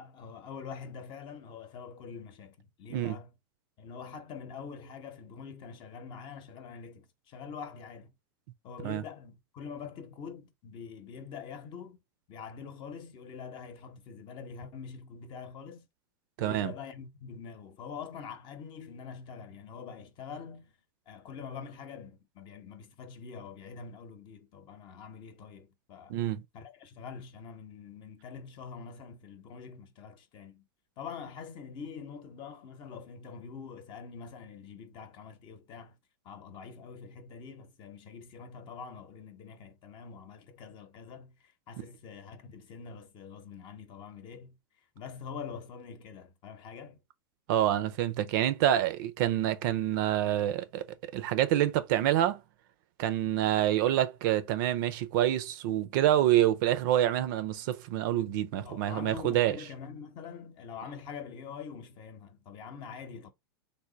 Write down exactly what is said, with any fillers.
هو اول واحد ده فعلا هو سبب كل المشاكل. ليه امم. بقى؟ ان هو حتى من اول حاجه في البروجكت انا شغال معاه، انا شغال اناليتكس، شغال لوحدي عادي. هو تمام. بيبدا كل ما بكتب كود بي بيبدا ياخده، بيعدله خالص، يقول لي لا ده هيتحط في الزباله، بيهمش الكود بتاعي خالص، ويبدا تمام. بقى يعمل بدماغه. فهو اصلا عقدني في ان انا اشتغل. يعني هو بقى يشتغل، آه، كل ما بعمل حاجه ما, بيع... ما بيستفادش بيها، هو بيعيدها من اول وجديد. طب انا اعمل ايه طيب؟ امم. فخلاني ما اشتغلش. انا من من ثالث شهر مثلا في البروجكت ما اشتغلتش تاني. طبعا انا حاسس ان دي نقطه ضعف. مثلا لو في انترفيو سالني مثلا الجي بي بتاعك عملت ايه وبتاع، هبقى ضعيف قوي في الحته دي، بس مش هجيب سيرتها طبعا، واقول ان الدنيا كانت تمام وعملت كذا وكذا. حاسس آه، هكتب سنه، بس غصب عني. طب اعمل ايه؟ بس هو اللي وصلني لكده. فاهم حاجه؟ اه انا فهمتك. يعني انت كان كان آه، الحاجات اللي انت بتعملها كان آه، يقول لك آه، تمام ماشي كويس وكده، و- وفي الاخر هو يعملها من من الصفر من اول وجديد، ما ياخد اه ما ياخد- ما وعنده مشكله ياخدهاش. كمان، مثلا لو عامل حاجه بالاي اي ومش فاهمها، طب يا عم عادي. طب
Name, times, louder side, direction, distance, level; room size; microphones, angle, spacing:
voice 1, 0.0-3.3 3.8-8.1 8.6-12.0 12.3-15.9 16.4-20.7 21.1-26.2 26.5-30.6 31.0-36.0 36.2-44.6 44.9-47.0 58.6-63.3, left 6 dB, 40° left, 0.8 m, -45 dB
voice 2, 16.4-16.7 26.1-26.4 47.5-50.9 51.1-52.4 53.0-59.6, right 12 dB, 60° right, 0.5 m, -27 dB
3.3 x 2.1 x 3.8 m
hypercardioid pair, 115°, 12 cm